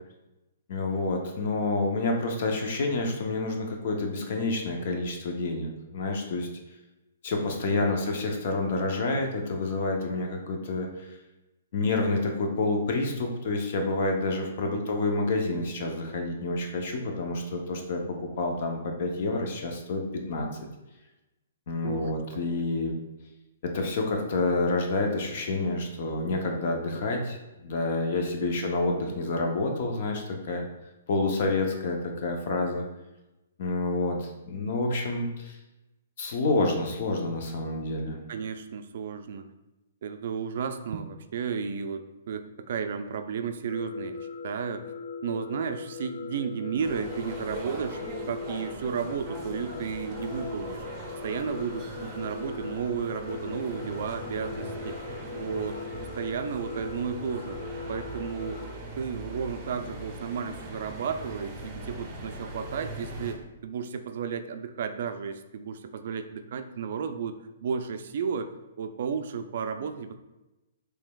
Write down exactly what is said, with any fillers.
Э, вот. Но у меня просто ощущение, что мне нужно какое-то бесконечное количество денег. Знаешь, то есть всё постоянно со всех сторон дорожает. Это вызывает у меня какой-то нервный такой полуприступ. То есть я, бывает, даже в продуктовые магазины сейчас заходить не очень хочу, потому что то, что я покупал там по пять евро, сейчас стоит пятнадцать. М, Ух вот. ты. И это всё как-то рождает ощущение, что некогда отдыхать. Да, я себе еще на отдых не заработал. Знаешь, такая полусоветская такая фраза. М, вот. Ну, в общем, сложно сложно на самом деле. Конечно, сложно. Это ужасно вообще, и вот это такая прям проблема серьезная, я считаю. Но знаешь, все деньги мира ты не заработаешь, как и всю работу свою ты не выполнишь. Постоянно будут на работе новые работы, новые дела, обязанности. Вот. Постоянно вот одно и то же. Поэтому ты ровно так же будешь нормально всё зарабатывать, и тебе будет на всё хватать. Если ты будешь себе позволять отдыхать, даже если ты будешь себе позволять отдыхать, наоборот, будет больше силы вот получше поработать и п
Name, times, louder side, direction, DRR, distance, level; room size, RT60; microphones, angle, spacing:
voice 1, 0.7-6.5 7.2-11.1 11.7-20.0 20.3-20.5 21.7-22.9 23.6-30.7 31.1-32.8 33.6-35.6 36.2-38.2, left 2 dB, 50° left, 2 dB, 0.7 m, -28 dB
voice 2, 7.7-8.1 14.7-15.0 21.8-22.2 28.6-28.7 38.3-39.5 40.0-44.9 45.2-48.0 48.3-50.8 51.2-55.0 55.3-55.8 56.2-57.6 57.9-58.6 59.0-68.5 68.8-70.1, right 6 dB, 55° right, 8 dB, 0.3 m, -33 dB
sound 1, 43.7-58.7, left 5 dB, 90° left, 0.5 m, -40 dB
sound 2, 46.8-63.3, right 2 dB, 20° right, 0.7 m, -40 dB
4.9 x 3.2 x 2.3 m, 1.0 s
hypercardioid pair, 155°, 0 cm